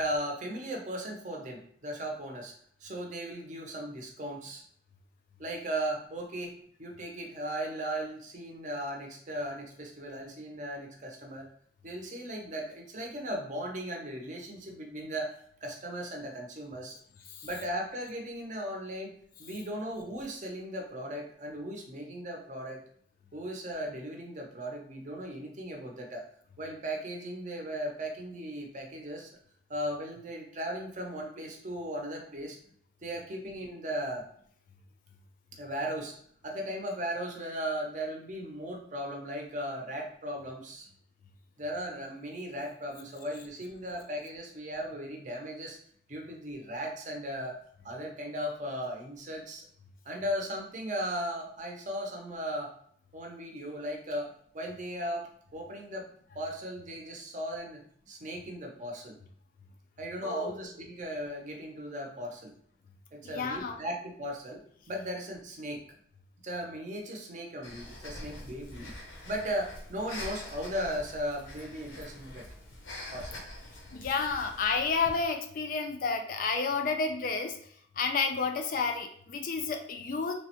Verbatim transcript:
a familiar person for them, the shop owners. So they will give some discounts. Like, uh, okay, you take it. I'll I'll see in uh, next uh, next festival. I'll see in the next customer. They'll say like that. It's like in a bonding and a relationship between the customers and the consumers. But after getting in the online, we don't know who is selling the product and who is making the product, who is uh, delivering the product. We don't know anything about that. Uh, While packaging, they were packing the packages. Uh, while they're traveling from one place to another place, they are keeping in the warehouse. At the time of warehouse, uh, there will be more problem like uh, rat problems. There are uh, many rat problems. So while receiving the packages, we have very damages due to the rats and uh, other kind of uh, insects. And uh, something uh, I saw some uh, one video like uh, while they are opening the parcel, they just saw a snake in the parcel. I don't know how Oh, the snake uh, get into the parcel. It's a very yeah. packed parcel, but there is a snake. It's a miniature snake only. It's a snake baby, but uh, no one knows how the uh, baby enters in that parcel. Yeah, I have a experience that I ordered a dress and I got a saree, which is huge,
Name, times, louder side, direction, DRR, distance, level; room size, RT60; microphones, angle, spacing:
voice 1, 0.0-2.5 2.8-4.6 5.4-6.5 6.8-11.5 11.8-15.3 15.6-17.0 17.4-19.1 19.4-22.8 23.3-26.2 26.6-29.3 29.7-32.6 33.0-34.3 35.6-36.2 36.4-40.9 41.6-45.8 46.1-47.6 47.8-49.6 50.1-52.7 53.1-54.3 54.5-56.1 56.3-57.8 58.1-59.1 60.0-62.5 63.1-65.8 66.4-68.9 69.2-72.5 73.1-73.4, equal, 40° right, 1 dB, 0.6 m, -37 dB
voice 2, 63.2-63.8 73.9-77.6 78.0-80.3, left 4 dB, 45° left, 5 dB, 0.3 m, -30 dB
Breathing, 67.6-75.3, left 1 dB, 80° left, 0.6 m, -45 dB
3.2 x 2.1 x 2.8 m, 0.63 s
head